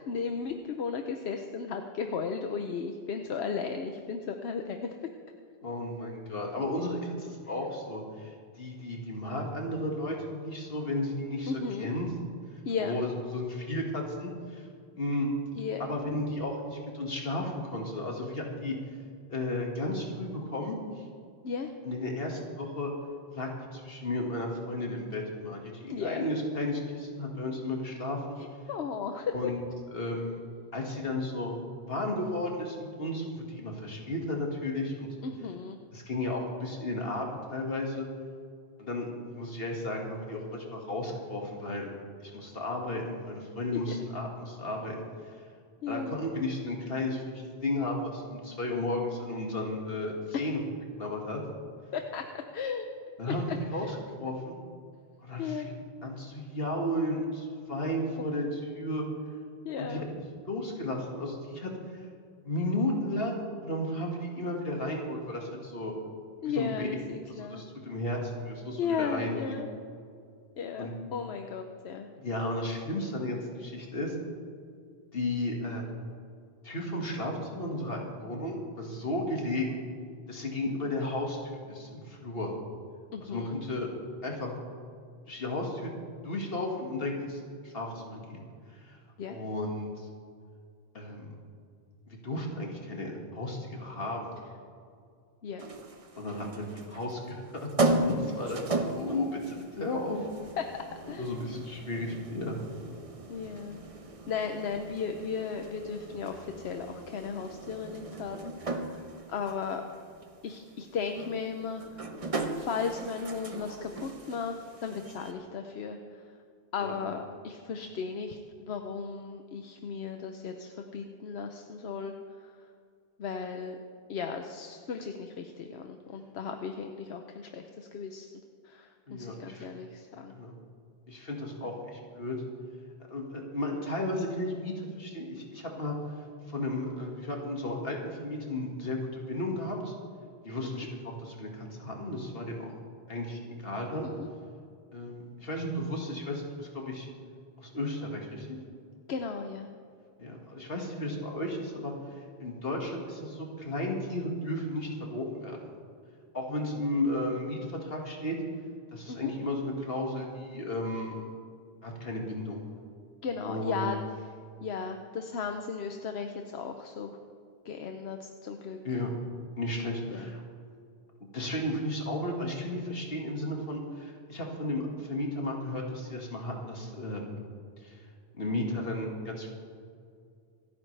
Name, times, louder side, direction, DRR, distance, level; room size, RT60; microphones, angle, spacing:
voice 1, 0.1-4.9 11.5-11.9 12.7-12.9 15.5-15.8 21.4-21.7 25.9-26.2 28.4-29.5 35.2-35.8 43.7-43.9 45.8-46.1 50.3-50.6 51.9-52.2 52.5-52.9 53.3-53.9 55.4-55.7 57.8-57.9 59.6-60.1 66.4-67.6 68.8-69.7 70.6-72.1 83.1-83.6 89.2-89.4 95.4-95.6 100.6-100.7 101.1-101.7 103.3-103.8 104.3-109.0 109.3-109.8 110.4-112.0 112.5-116.2 116.7-122.5 123.2-123.8 124.1-128.3 128.6-130.3 131.6-131.7 140.8-140.9 144.2-144.3 149.1-149.7 159.1-159.3 163.2-164.0 164.6-167.2 167.6-169.0 170.1-170.3, left 6 dB, 80° left, 5 dB, 1.0 m, -35 dB
voice 2, 5.6-11.5 11.8-12.1 12.8-14.6 15.0-15.3 15.8-18.8 19.3-20.8 21.8-22.9 23.3-28.4 29.3-29.6 29.9-30.4 30.7-31.6 31.9-35.1 35.9-38.1 38.8-41.8 42.2-45.1 45.9-50.6 51.0-51.4 53.2-54.6 55.2-59.0 59.8-60.0 60.4-61.7 62.4-65.9 66.4-66.9 67.3-69.6 70.8-70.9 72.2-74.1 75.1-75.9 76.6-79.8 80.3-82.5 83.2-83.9 84.2-84.6 85.3-85.9 86.2-88.4 88.7-89.0 89.3-89.9 90.9-91.3 92.1-94.3 96.2-97.7 98.0-100.3 101.1-102.6 116.8-117.0 129.1-129.7 130.3-130.5 131.1-132.4 133.1-136.0 136.5-139.9 140.4-142.7 143.1-144.1 144.9-147.1 147.6-148.6 150.2-151.9 152.4-155.6 156.3-158.4 158.9-161.2 161.8-162.6 163.4-164.0 168.8-169.1 169.6-170.4 171.3-177.4 177.8-178.0 178.3-179.5, left 1 dB, 65° left, 0 dB, 2.2 m, -34 dB
sound 1, 95.6-115.3, right 2 dB, 35° right, 1.0 m, -37 dB
27.0 x 9.6 x 3.3 m, 2.3 s
omnidirectional pair, 1.1 m